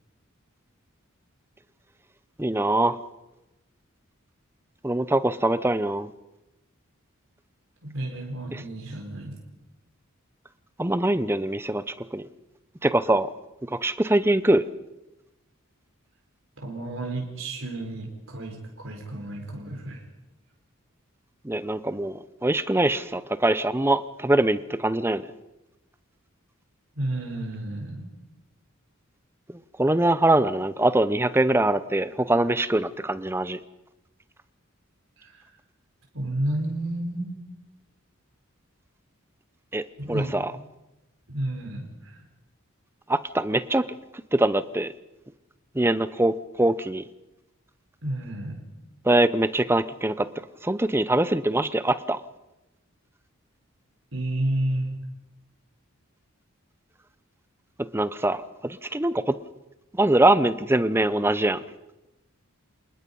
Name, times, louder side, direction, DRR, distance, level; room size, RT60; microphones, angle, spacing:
voice 1, 2.4-3.0 4.8-6.1 8.5-8.6 10.8-12.3 12.8-13.3 13.7-14.6 21.4-25.2 29.8-33.6 39.7-40.5 43.1-43.9 44.3-44.9 45.7-47.1 49.0-50.3 50.6-52.2 57.9-59.4 59.9-61.6, right 1 dB, 10° right, 14 dB, 0.7 m, -23 dB
voice 2, 7.8-9.4 16.6-20.0 26.9-28.1 35.2-35.4 36.1-37.4 40.0-40.3 41.3-42.2 48.0-48.6 54.1-54.9, right 1 dB, 65° right, 1 dB, 4.3 m, -31 dB
27.5 x 20.0 x 5.4 m, 0.98 s
head